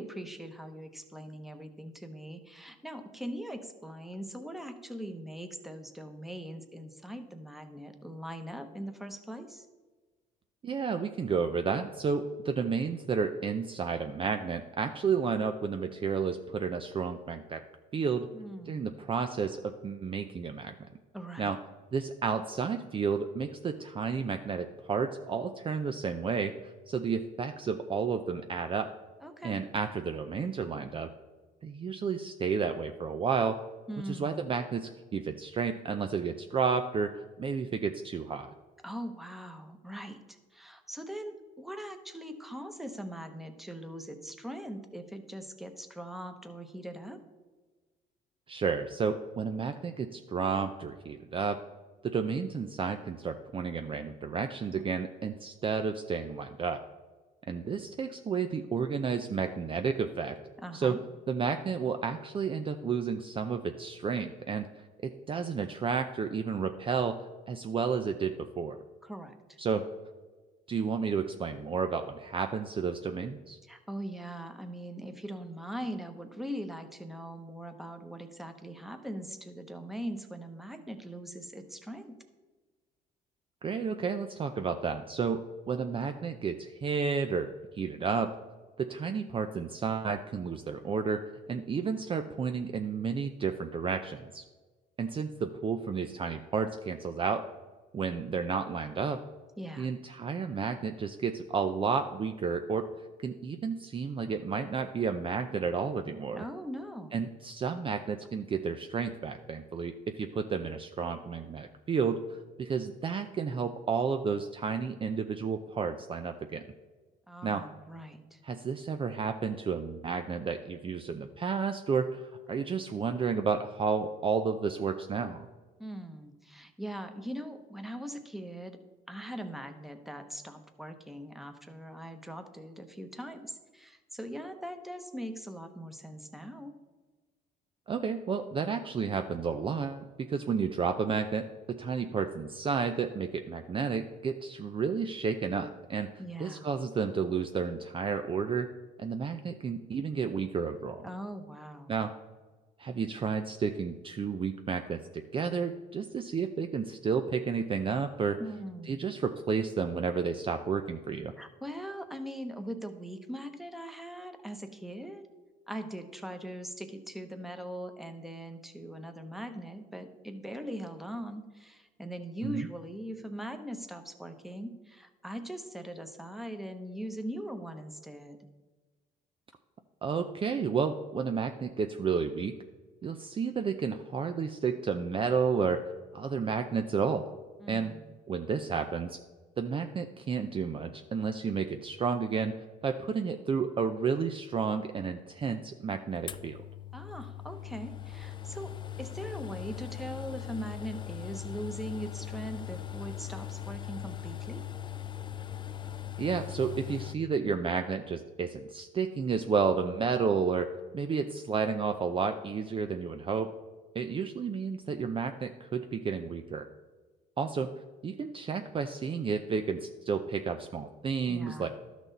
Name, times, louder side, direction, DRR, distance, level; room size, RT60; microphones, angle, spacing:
voice 1, 0.0-9.7 18.3-18.8 21.1-21.6 29.2-29.6 33.9-34.4 38.8-47.2 54.7-54.8 60.6-61.0 69.0-69.6 73.7-82.1 99.6-99.9 106.3-107.3 117.3-118.4 125.8-128.8 129.1-136.7 146.2-146.7 151.0-151.9 158.4-159.0 161.4-165.2 165.7-178.4 187.6-188.1 196.9-198.7 199.0-204.6 221.3-221.7, equal, ahead, 6 dB, 1.0 m, -41 dB
voice 2, 10.6-17.6 17.9-18.3 18.7-20.7 21.4-21.6 21.9-28.9 29.4-31.1 31.6-33.6 34.1-37.1 37.4-38.5 48.5-51.6 52.0-56.8 57.5-60.4 60.7-61.0 61.3-68.8 69.6-69.8 70.7-73.6 83.6-87.5 87.7-88.3 88.8-91.2 91.5-94.4 95.0-97.4 97.9-99.2 99.8-102.9 103.2-106.4 107.1-116.6 117.4-117.6 118.4-125.4 137.9-146.1 146.4-148.7 149.0-151.1 151.9-152.1 152.8-158.4 158.9-161.3 172.4-172.7 180.0-182.5 183.0-185.8 186.1-187.3 187.7-187.9 188.3-189.2 189.6-192.5 192.8-196.6 206.2-213.5 213.9-216.6 217.4-217.7 218.0-221.7, right 5 dB, 30° right, 7 dB, 0.5 m, -31 dB
sound 1, 196.3-207.2, left 10 dB, 30° left, 0.4 m, -40 dB
12.5 x 6.2 x 4.0 m, 1.3 s
cardioid pair, 110°, 17 cm